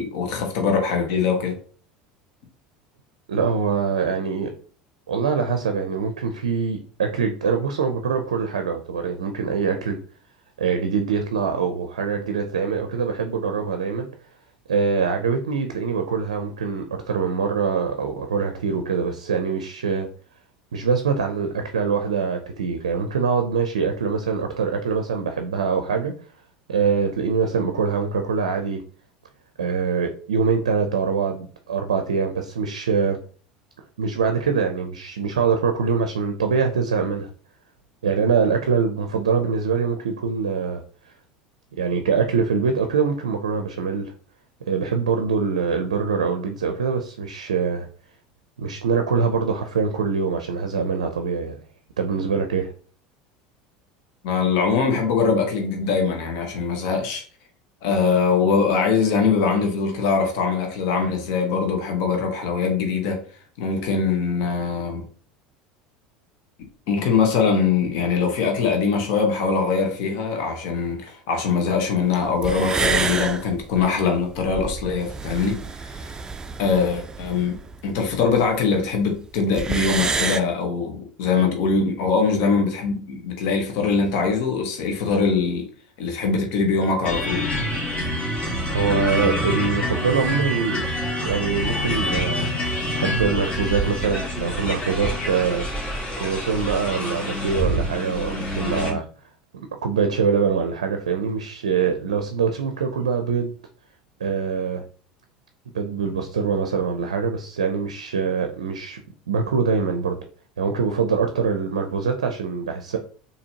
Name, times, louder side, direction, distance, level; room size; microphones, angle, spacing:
voice 1, 0.0-1.6 54.2-57.2 57.8-63.2 63.6-65.1 66.9-76.1 76.6-77.6 77.8-85.6 86.0-87.5, left 5 dB, 65° left, 1.0 m, -22 dB
voice 2, 3.3-4.5 5.1-10.0 10.6-14.1 14.7-20.1 20.7-26.1 26.7-28.8 29.6-33.2 34.0-37.3 38.0-40.8 41.7-44.1 44.7-47.9 48.6-51.6 52.0-52.7 88.7-90.9 91.2-92.6 92.9-95.7 96.2-99.0 99.5-103.5 104.2-104.8 105.7-109.0 109.3-110.2 110.6-113.0, right 5 dB, 90° right, 0.4 m, -24 dB
sound 1, 72.1-72.2 72.4-78.4 78.7-78.8 79.0-79.1 79.3-80.4, right 4 dB, 20° right, 0.4 m, -28 dB
sound 2, 87.0-98.9, equal, 30° left, 1.8 m, -26 dB
4.3 x 2.8 x 2.8 m
hypercardioid pair, 85°, 4 cm